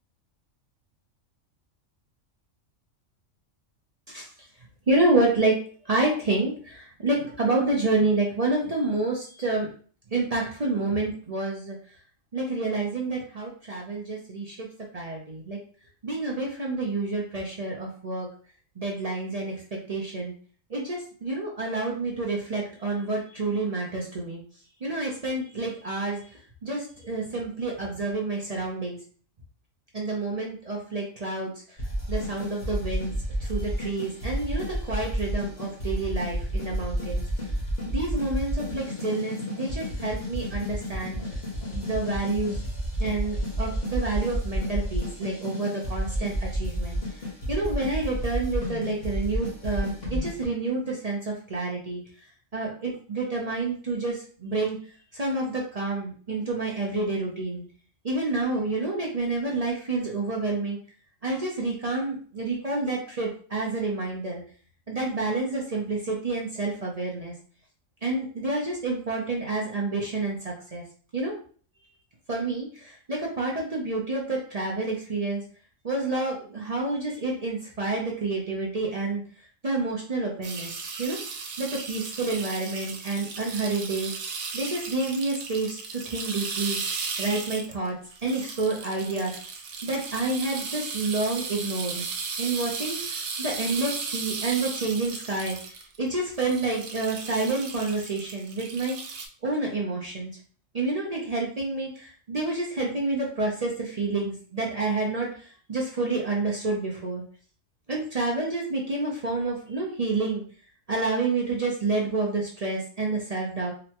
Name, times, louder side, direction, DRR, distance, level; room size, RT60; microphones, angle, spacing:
voice 1, 4.9-5.6 5.8-9.7 10.1-11.8 12.3-14.7 14.9-15.6 16.0-18.3 18.8-19.6 19.9-20.3 20.7-24.4 24.8-29.0 29.9-31.5 32.1-33.1 33.4-37.2 37.9-41.2 41.7-42.6 43.0-47.0 47.5-52.0 52.5-54.8 55.1-57.6 58.0-60.8 61.2-64.4 64.9-67.3 68.0-70.8 71.1-71.3 72.3-75.4 75.8-79.2 79.6-80.7 81.0-81.2 81.6-84.1 84.5-86.8 87.2-87.9 88.2-89.3 89.8-92.0 92.4-99.0 99.4-100.3 100.7-107.2 107.9-110.4 110.9-113.7, right 3 dB, 45° right, -2 dB, 0.5 m, -28 dB
sound 1, 31.8-50.5, equal, 35° left, 1.1 m, -31 dB
sound 2, 80.4-87.9 88.1-96.0 96.3-99.3, right 5 dB, 85° right, 1.0 m, -35 dB
3.9 x 2.2 x 2.8 m, 0.43 s
omnidirectional pair, 1.4 m